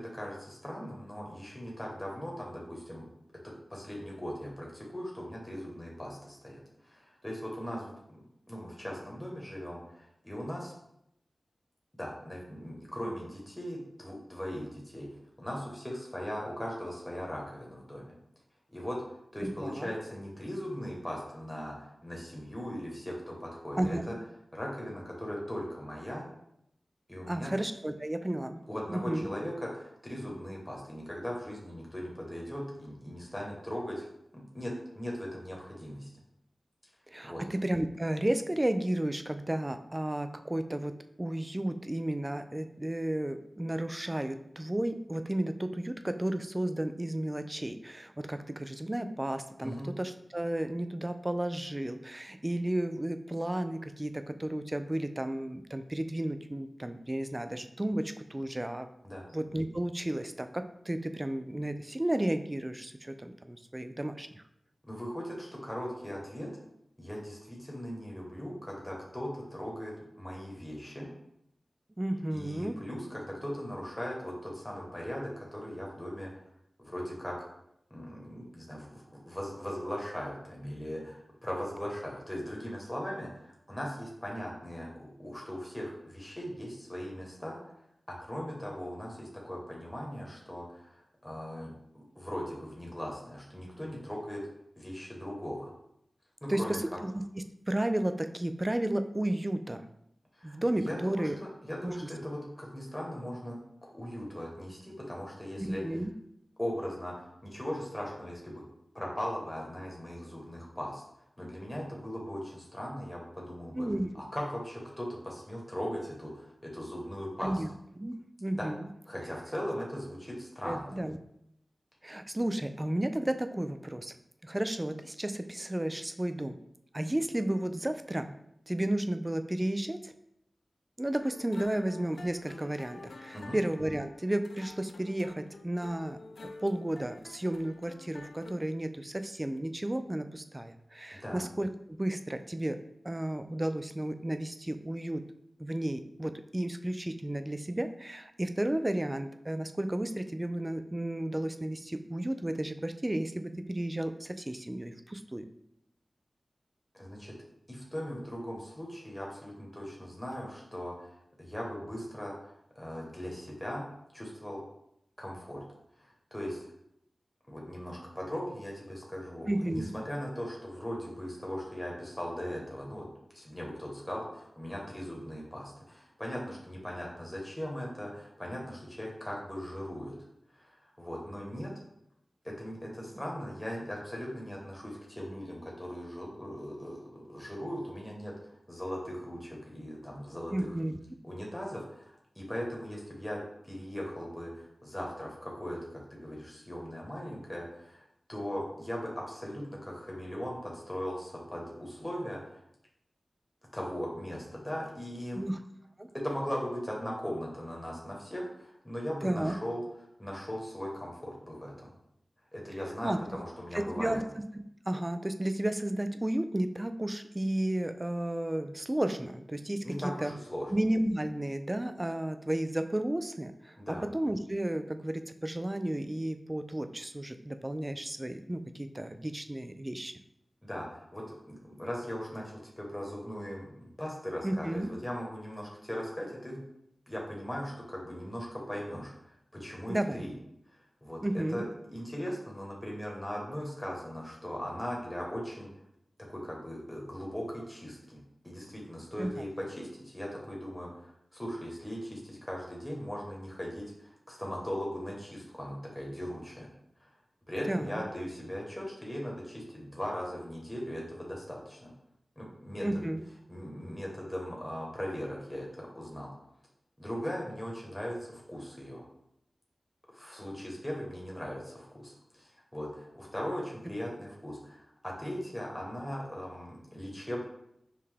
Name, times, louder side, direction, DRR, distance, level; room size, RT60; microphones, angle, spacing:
voice 1, 0.0-3.1 3.4-8.2 8.5-10.7 12.0-18.1 18.7-19.0 19.3-24.2 24.5-26.2 27.1-27.5 28.7-34.1 34.3-36.1 37.2-37.4 49.6-49.9 59.0-59.2 64.8-66.5 67.0-71.1 72.3-76.3 76.8-77.4 77.9-87.6 88.1-94.4 94.8-95.7 96.4-96.8 100.3-101.3 101.6-105.8 106.6-108.6 108.9-111.0 111.4-113.9 114.2-117.6 118.5-118.7 119.1-121.0 133.3-133.6 141.1-141.4 157.0-157.3 157.7-162.3 162.7-163.9 164.1-164.6 165.2-165.7 166.0-166.6 167.5-173.1 173.3-180.2 180.5-180.7 181.0-181.7 182.4-188.3 188.7-190.7 191.2-198.0 198.3-202.6 203.7-205.4 206.1-209.8 210.2-211.9 212.5-214.2 219.8-220.7 223.8-224.0 230.6-236.6 237.1-239.1 239.5-240.3 240.7-241.2 241.5-245.7 246.3-256.7 257.0-257.1 257.5-261.9 262.4-263.0 263.5-266.3 267.0-269.0 270.1-277.4, equal, 15° left, -3 dB, 1.2 m, -39 dB
voice 2, 19.4-19.9 23.8-24.0 27.3-28.6 28.9-29.3 37.1-58.9 59.3-64.4 72.0-72.8 96.5-97.1 97.7-99.9 100.4-101.4 101.8-102.1 105.6-106.1 113.7-114.1 117.4-117.7 118.0-118.9 120.6-121.2 122.0-124.1 124.4-126.6 126.9-128.4 128.7-130.1 131.0-136.2 136.6-142.8 143.0-145.2 145.6-155.5 169.5-169.9 190.5-191.0 205.3-205.6 206.0-206.1 209.2-209.5 213.0-213.2 213.7-214.2 214.5-220.3 220.7-223.8 224.1-230.1 234.4-234.9 239.9-240.3 241.2-241.6 249.2-249.4 257.7-258.0 262.8-263.2, right 1 dB, 25° right, 9 dB, 0.3 m, -33 dB
sound 1, 131.2-138.5, left 3 dB, 85° left, 0.4 m, -50 dB
5.6 x 2.2 x 3.3 m, 0.77 s
cardioid pair, 45°, 0 cm